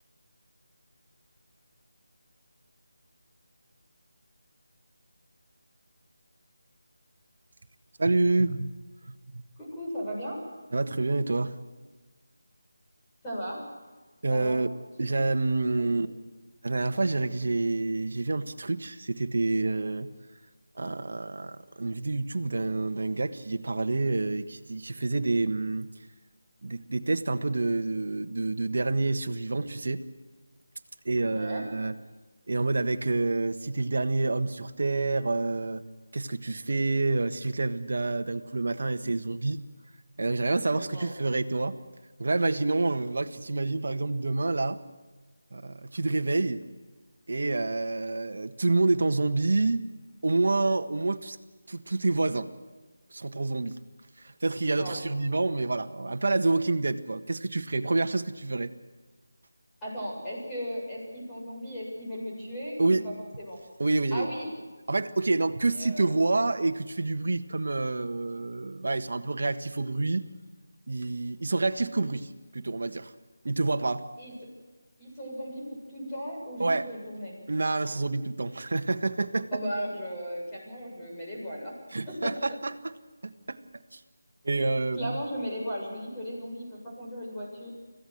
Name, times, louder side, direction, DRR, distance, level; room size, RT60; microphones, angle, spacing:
voice 1, 8.0-8.7 9.1-9.4 10.7-11.6 14.2-14.7 15.0-16.1 16.6-20.1 20.7-25.9 26.6-30.0 31.0-31.9 32.5-35.8 36.1-39.6 40.2-41.8 42.2-44.8 45.5-46.6 47.3-49.8 50.2-51.4 51.7-52.5 53.1-53.8 54.2-58.7 62.8-63.1 63.8-64.3 64.9-70.3 70.9-73.1 73.4-74.0 76.6-76.9 77.5-79.5 81.9-82.9 83.2-83.6 83.9-84.0 84.4-85.2, right 2 dB, 60° right, 9 dB, 1.4 m, -28 dB
voice 2, 9.6-10.4 13.2-13.6 14.3-14.6 15.8-16.0 31.3-31.6 39.0-39.2 40.8-41.1 54.7-55.0 59.8-63.0 63.4-63.6 64.1-64.5 65.7-66.1 74.2-74.3 75.0-77.3 79.5-81.7 82.1-82.6 85.0-87.7, equal, 10° left, -6 dB, 7.7 m, -36 dB
25.5 x 16.0 x 8.0 m, 1.3 s
figure-of-eight pair, 165°, 0 cm